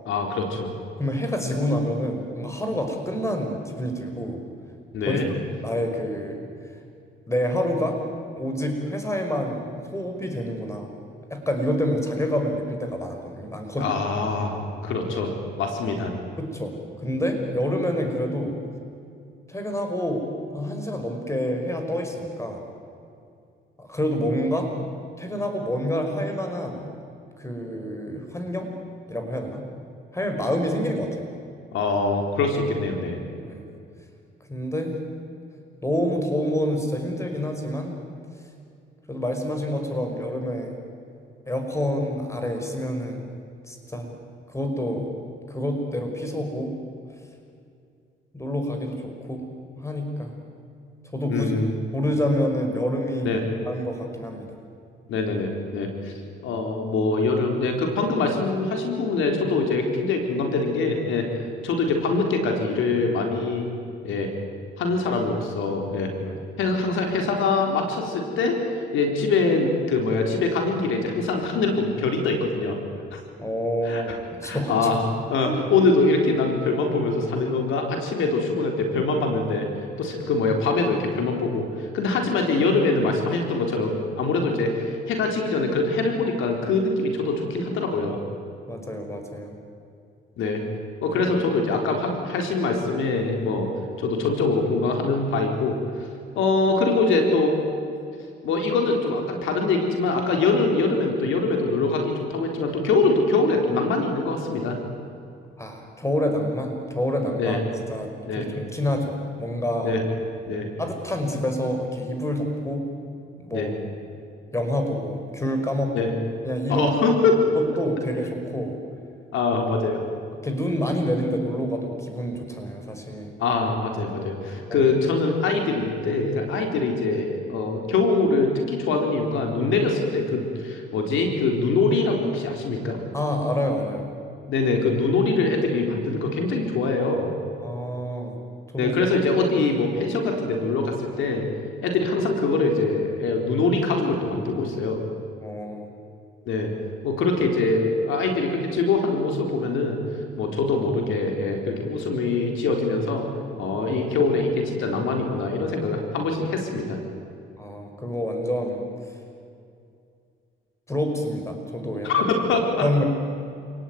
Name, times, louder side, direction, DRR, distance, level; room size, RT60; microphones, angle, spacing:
voice 1, 0.0-0.7 4.9-5.3 13.8-15.3 15.6-16.1 31.7-33.2 51.3-51.7 53.2-53.4 55.1-56.1 56.4-61.3 61.6-63.7 64.0-64.3 64.8-66.1 66.6-68.6 68.9-72.8 73.1-73.2 73.8-74.0 74.4-79.7 80.0-88.2 90.4-90.6 91.0-93.7 94.0-95.8 96.4-97.6 98.4-104.8 107.4-107.6 108.2-108.5 109.8-110.0 110.5-110.7 113.5-113.7 115.9-116.1 116.7-117.4 119.3-120.0 123.4-133.0 134.5-137.3 138.8-141.5 141.8-145.0 146.5-146.7 147.0-150.0 150.4-153.3 153.6-157.0 162.0-162.9, left 3 dB, 85° left, 3 dB, 4.1 m, -23 dB
voice 2, 1.0-4.4 5.0-5.3 5.6-6.4 7.3-8.0 8.3-10.9 11.3-14.0 16.4-18.6 19.5-20.3 20.5-22.6 23.8-24.7 25.2-26.9 27.4-28.7 29.1-29.7 30.1-31.3 33.4-33.6 34.5-35.0 35.8-37.9 39.1-40.8 41.5-43.3 43.7-44.1 44.5-45.1 45.5-46.7 48.3-49.5 49.8-50.3 51.1-51.5 51.9-53.4 53.6-54.5 66.3-66.4 73.4-74.9 75.4-75.6 88.7-89.5 91.3-91.4 105.6-109.9 110.8-112.8 113.4-113.8 114.5-116.1 116.4-117.0 117.6-118.8 120.4-123.3 124.7-124.9 133.1-134.1 137.6-138.4 138.7-139.0 139.4-139.6 145.4-145.9 157.6-158.8 160.9-162.1 162.8-163.0, equal, 15° left, 4 dB, 5.5 m, -27 dB
29.0 x 18.5 x 9.5 m, 2.5 s
cardioid pair, 90°, 20 cm